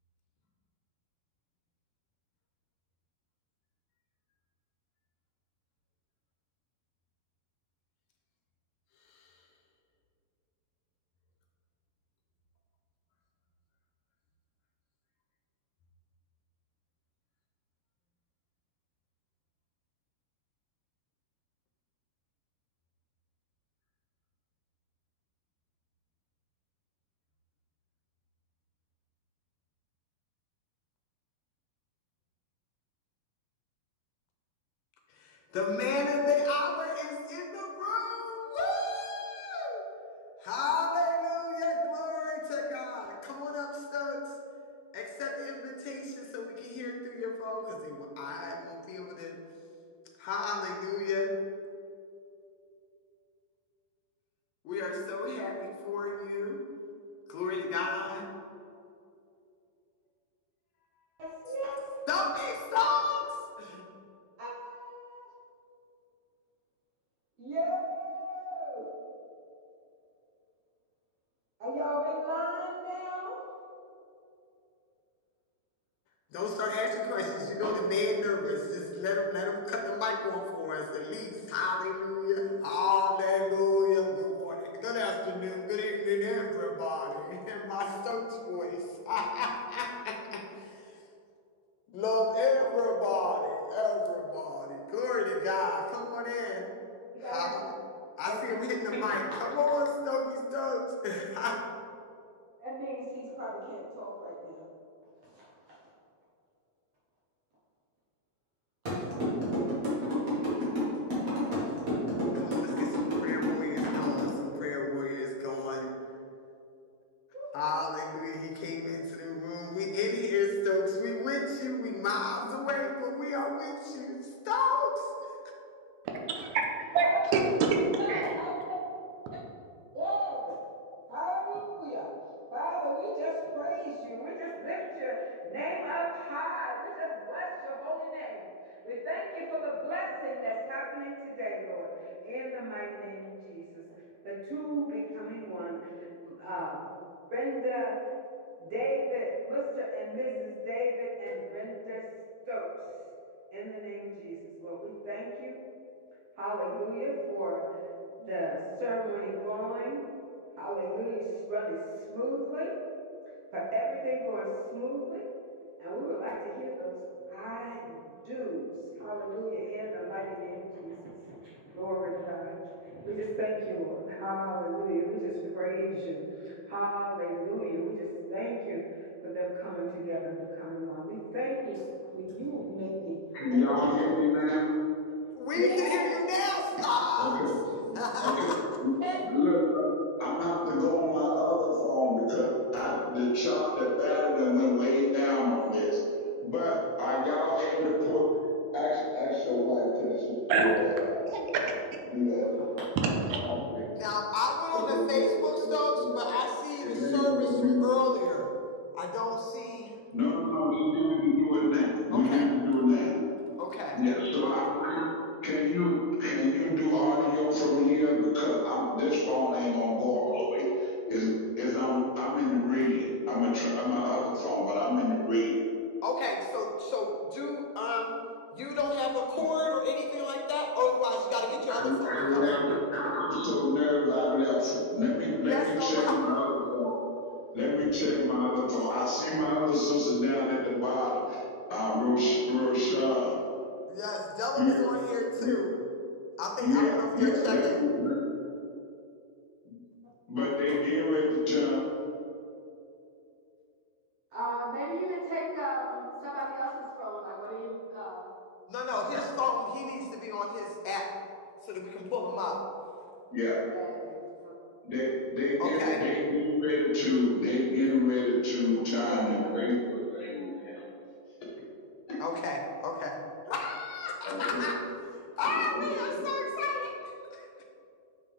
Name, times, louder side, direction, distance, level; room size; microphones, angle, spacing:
voice 1, 35.2-39.9 40.4-44.3 44.9-49.4 50.2-51.3 54.7-56.6 57.3-58.3 61.7-61.8 62.1-63.8 76.3-90.9 91.9-96.7 97.2-97.7 98.2-101.6 112.3-115.9 117.5-125.1 185.4-187.4 187.9-188.6 204.0-208.5 208.9-210.0 212.1-212.5 213.6-214.0 226.0-228.2 228.5-232.6 235.5-236.3 243.9-245.7 246.4-247.8 258.7-261.1 261.6-262.6 265.6-266.0 272.2-273.2 273.4-274.8 275.4-277.5, left 3 dB, 80° left, 2.2 m, -32 dB
voice 2, 61.2-62.0 64.4-65.3 67.4-68.8 71.6-73.4 77.4-77.7 97.2-97.5 98.3-98.4 98.9-99.1 102.6-104.6 105.3-105.8 117.3-117.7 126.9-127.3 128.0-128.5 129.9-130.6 131.1-132.1 132.5-143.8 144.2-146.9 147.3-148.0 148.6-152.0 152.5-152.6 153.5-155.6 156.4-157.8 158.2-160.0 160.6-162.7 163.5-165.3 165.8-167.0 167.3-168.7 169.0-172.6 172.8-181.9 182.1-183.2 183.7-183.9 185.5-186.2 189.0-189.2 202.6-202.7 232.4-232.6 254.3-258.2 263.6-264.2 268.7-269.5, equal, 60° right, 1.8 m, -35 dB
sound 1, 108.9-114.2, left 1 dB, 40° right, 1.2 m, -30 dB
voice 3, 126.1-128.3 200.5-200.7 201.3-201.8 203.0-203.4, right 4 dB, 90° right, 2.6 m, -27 dB
voice 4, 183.3-184.7 187.2-187.6 187.9-188.5 188.8-188.9 189.3-189.8 190.2-195.9 196.4-198.3 198.7-200.2 200.5-201.3 202.1-202.6 203.4-204.0 204.7-205.3 205.6-206.3 206.8-207.8 210.1-213.1 213.9-215.1 215.4-221.3 221.6-225.6 231.8-232.6 232.9-236.9 237.5-241.4 241.7-243.4 244.6-244.8 245.4-245.6 246.6-248.2 249.7-249.8 250.3-251.8 263.3-263.6 264.8-270.8 274.3-274.6 275.4-275.9, left 2 dB, 55° left, 2.1 m, -28 dB
7.4 x 5.9 x 3.4 m
omnidirectional pair, 4.2 m